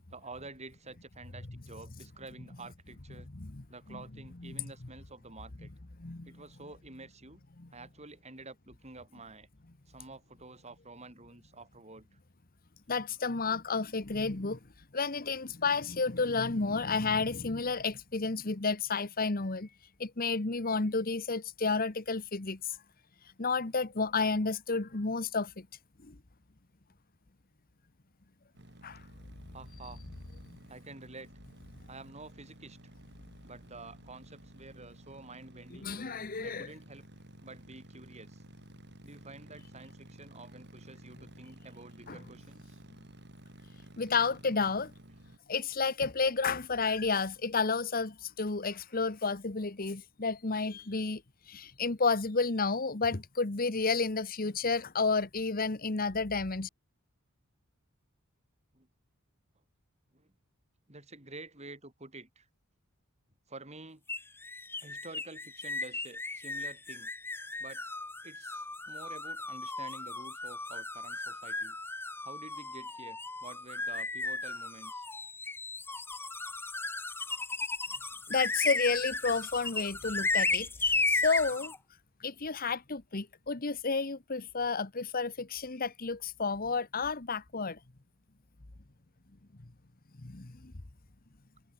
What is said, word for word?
The author did such a fantastic job describing the architecture, the clothing, even the smells of the market. It was so immersive. I actually ended up looking up my some of photos of Roman ruins afterward. That's the mark of a great book. When it inspires you to learn more, I had a similar experience with that sci fi novel. It made me want to research theoretical physics. Not that wa- I understood most of it. Haha, I can relate. I am no physicist, but the concepts were uh, so mind bending. I couldn't help but be curious. Do you find that science fiction often pushes you to think about bigger questions? Without a doubt, it's like a playground for ideas. It allows us to explore possibilities that might be impossible now but could be real in the future or even in other dimensions. That's a great way to put it. For me, historical fiction does a similar thing, but it's more about understanding the roots of our current society. How did we get here? What were the pivotal moments? That's a really profound way to look at it. So, if you had to pick, would you say you prefer uh, prefer fiction that looks forward or backward?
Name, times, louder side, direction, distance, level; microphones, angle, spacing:
voice 1, 0.1-3.3 3.7-5.7 6.2-7.4 7.7-9.5 9.8-12.2 29.5-30.0 30.7-31.3 31.9-32.8 33.4-35.9 36.4-37.0 37.4-38.4 39.0-42.8 58.7-58.9 60.1-60.3 60.9-62.5 63.5-64.0 64.8-67.1 67.6-67.8 68.2-71.8 72.2-75.0, right 3 dB, 30° right, 4.7 m, -49 dB
voice 2, 3.3-3.6 3.9-4.0 4.4-4.6 6.0-6.3 7.6-7.7 12.9-14.6 14.9-19.7 20.0-22.6 23.4-25.7 26.0-26.1 28.8-29.0 35.8-36.7 42.1-42.2 44.0-44.9 45.5-51.2 51.5-56.7 78.3-81.7 82.2-87.8 90.2-90.7, left 4 dB, 40° left, 1.2 m, -31 dB
sound 1, 28.5-45.4, right 1 dB, 50° right, 5.9 m, -54 dB
sound 2, 64.1-81.8, left 3 dB, 10° left, 0.6 m, -35 dB
head